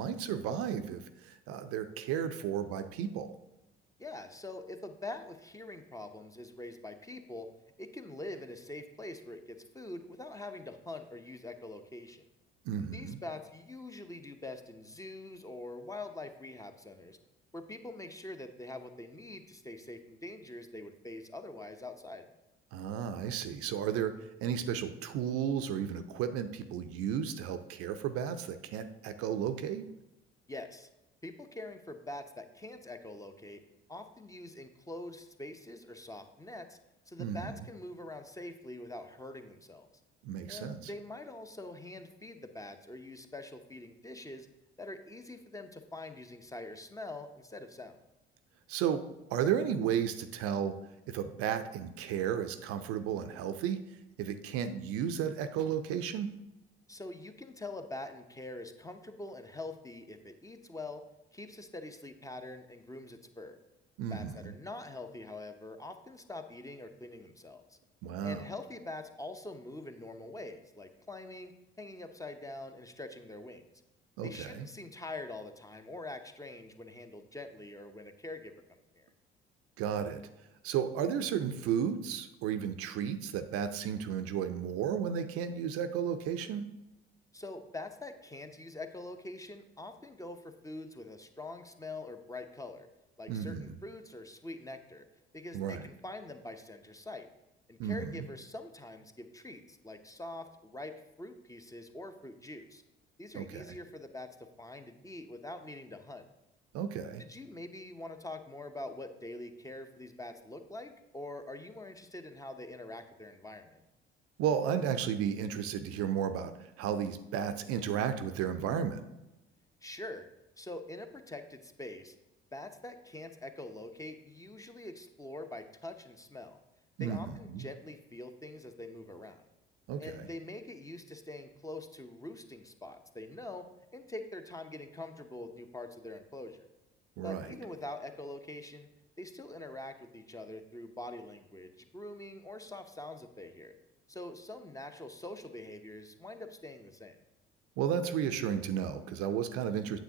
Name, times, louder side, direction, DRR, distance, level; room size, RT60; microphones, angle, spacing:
voice 1, 0.0-3.3 12.6-13.2 22.7-29.8 37.2-37.5 40.2-40.9 48.7-49.0 49.3-50.8 51.1-53.8 54.2-56.3 64.0-64.5 68.0-68.4 74.2-74.7 79.8-80.2 80.6-86.7 93.3-93.7 95.5-95.9 97.8-98.2 103.3-103.8 106.7-107.2 114.4-119.0 127.0-127.7 129.9-130.3 137.2-137.5 147.8-150.0, right 8 dB, 55° right, 10 dB, 0.6 m, -33 dB
voice 2, 4.0-7.5 7.8-12.2 12.8-17.2 17.5-22.3 30.5-30.9 31.2-33.6 33.9-36.8 37.1-39.9 40.5-44.5 44.8-48.0 56.9-61.0 61.3-63.6 64.1-67.8 68.2-71.5 71.8-73.6 74.2-79.1 87.3-92.9 93.2-95.1 95.3-97.3 97.7-102.8 103.2-106.3 107.2-113.8 119.8-120.3 120.6-122.1 122.5-126.6 127.0-129.5 130.0-133.7 133.9-136.7 137.2-138.9 139.2-143.7 144.1-147.2, left 2 dB, 10° left, 7 dB, 0.7 m, -45 dB
9.0 x 7.5 x 2.7 m, 0.96 s
figure-of-eight pair, 50°, 29 cm